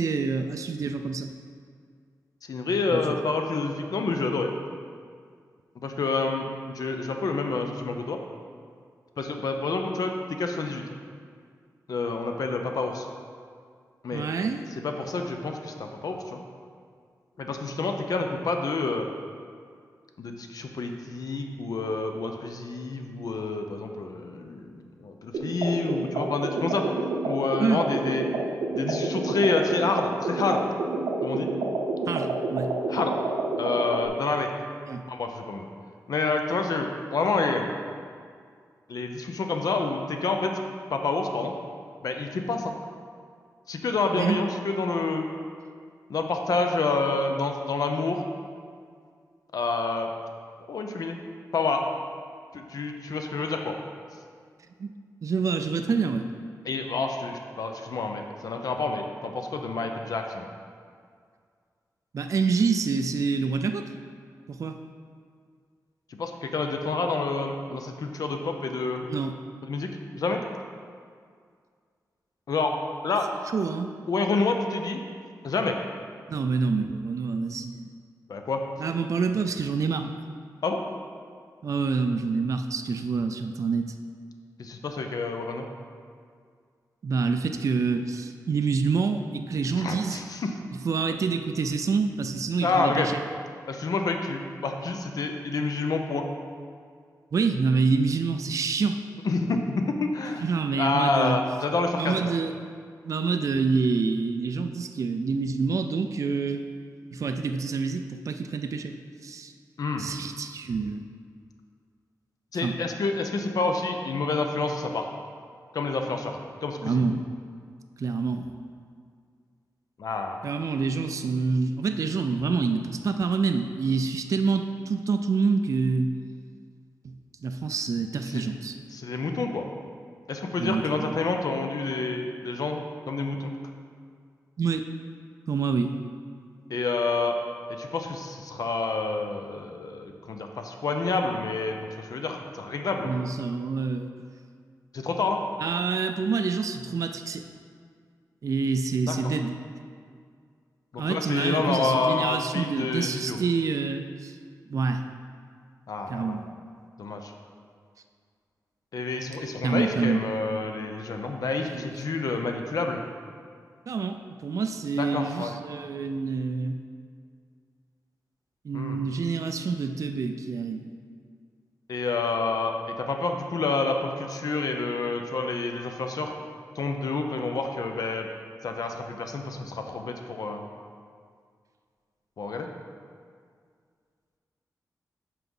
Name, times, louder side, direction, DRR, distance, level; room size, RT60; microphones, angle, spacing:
voice 1, 0.0-1.3 2.9-3.0 14.1-14.7 27.6-27.8 32.1-32.7 34.9-35.0 44.1-44.4 54.8-54.9 55.2-56.3 62.1-63.9 64.5-64.7 69.1-69.3 73.5-73.9 76.3-77.9 78.8-80.1 81.6-83.9 87.0-90.2 90.8-93.2 97.3-99.0 100.4-101.4 102.0-102.5 103.0-106.6 107.1-108.9 109.2-109.5 110.0-111.0 112.6-112.8 116.8-117.2 118.0-118.5 120.4-126.1 127.0-127.1 127.4-128.8 130.6-131.1 134.6-134.8 135.5-136.0 143.0-144.1 145.6-147.5 148.4-149.6 151.0-154.4 154.7-155.0 156.1-156.4 159.6-160.2 161.7-161.9 163.9-164.2 164.4-166.8 168.6-170.9, right 4 dB, 50° right, 7 dB, 0.3 m, -27 dB
voice 2, 2.5-4.5 5.8-8.2 9.2-10.9 11.9-13.1 14.0-14.3 14.8-16.4 17.4-19.1 20.2-26.9 27.2-28.2 28.7-30.6 31.2-31.5 32.9-33.2 33.6-34.5 35.0-35.7 36.1-37.7 38.9-40.5 40.9-41.5 42.0-42.7 43.7-45.3 46.1-48.2 49.5-50.1 50.7-51.2 51.5-51.8 52.5-53.8 56.6-60.5 66.2-69.1 69.6-69.9 70.1-70.4 72.5-72.8 73.0-73.3 74.1-75.0 75.4-75.8 78.3-78.6 80.6-80.8 84.6-85.7 89.7-90.5 92.6-93.1 93.7-96.3 99.2-100.5 100.8-102.3 109.8-110.1 112.5-115.1 115.7-117.0 120.0-120.4 128.3-128.4 128.9-129.7 130.3-133.5 136.7-137.4 137.7-143.1 144.9-145.4 149.1-149.2 150.9-153.4 155.9-156.4 157.0-157.3 158.9-163.0 165.0-165.5 168.7-169.0 171.9-176.3 176.7-178.3 178.6-180.7 182.4-182.7, left 3 dB, 65° left, 5 dB, 0.6 m, -28 dB
sound 1, 25.3-34.1, right 3 dB, 90° right, 0.8 m, -29 dB
5.8 x 4.8 x 5.4 m, 2.1 s
wide cardioid pair, 105°, 7 cm